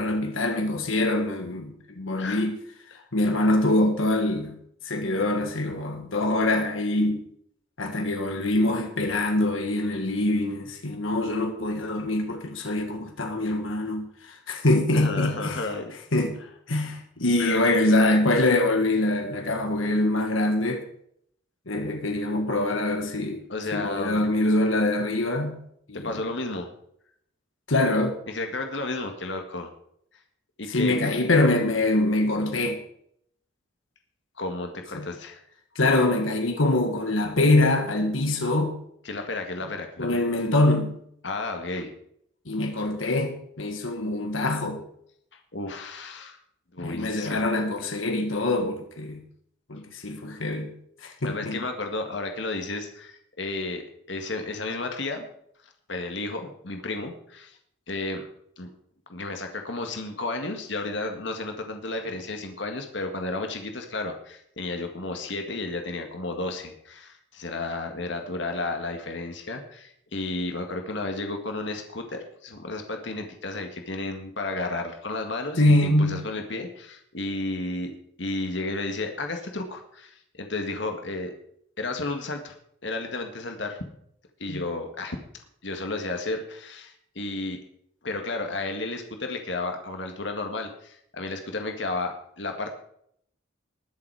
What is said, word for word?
al hospital, me cosieron, me- volví. Mi hermano estuvo todo el, se quedó, no sé, como dos horas ahí hasta que volvimos esperando ahí en el living. Decía, no, yo no podía dormir porque no sabía cómo estaba mi hermano. Y Pero bueno, ya después le devolví la, la cama porque era el más grande. Eh, queríamos probar a ver si, O si podía sea, dormir yo en la de arriba. te pasó lo Y mismo, claro, exactamente lo mismo, qué loco. ¿Y sí me qué? caí, pero me, me, me corté. ¿Cómo te cortaste? Claro, me caí como con la pera al piso, ¿Qué es la pera? ¿Qué es la pera? ¿Qué es la con el pera? mentón, Ah, ok. y me corté, me hizo un, un tajo. Uf, Ahí me durísimo. llegaron a coser y todo, porque, porque sí fue heavy. Sabes que me acuerdo, ahora que lo dices, eh, ese- esa misma tía, pues el hijo, mi primo, eh, que me saca como cinco años, y ahorita no se nota tanto la diferencia de cinco años, pero cuando éramos chiquitos, claro, tenía yo como siete y ella tenía como doce. Entonces era, era dura la, la diferencia. Y me acuerdo que una vez llegó con un scooter, son esas patineticas ahí que tienen para agarrar con las manos y te Sí, impulsas con el pie. Y, y llega y me dice, haga este truco. Entonces dijo, eh, era solo un salto, era literalmente saltar. Y yo, ah, yo solo sé hacer. Y, pero claro, a él el scooter le quedaba a una altura normal. A mí el scooter me quedaba la parte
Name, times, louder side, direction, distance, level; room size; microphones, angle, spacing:
voice 1, 0.0-2.6 3.1-4.6 4.8-7.3 7.8-15.6 16.1-16.4 16.7-20.9 21.7-23.4 23.7-25.6 25.9-26.2 27.7-28.2 30.7-32.8 34.9-35.1 35.8-38.8 40.0-41.0 42.5-44.8 46.8-49.2 49.7-50.7 51.0-51.6 75.6-76.2 84.5-84.6, left 2 dB, 85° left, 1.8 m, -24 dB
voice 2, 2.2-2.5 2.9-3.1 14.9-16.0 17.4-17.8 23.5-24.3 25.9-26.7 28.3-29.7 30.6-30.9 34.4-35.4 39.0-40.1 41.2-41.9 45.5-46.4 46.7-47.5 51.2-55.3 55.6-57.6 57.9-58.2 58.6-58.7 59.1-77.9 78.2-81.3 81.8-82.5 82.8-83.8 84.4-85.2 85.6-87.6 88.0-92.7, left 2 dB, 65° left, 1.9 m, -32 dB
20.5 x 7.2 x 4.8 m
head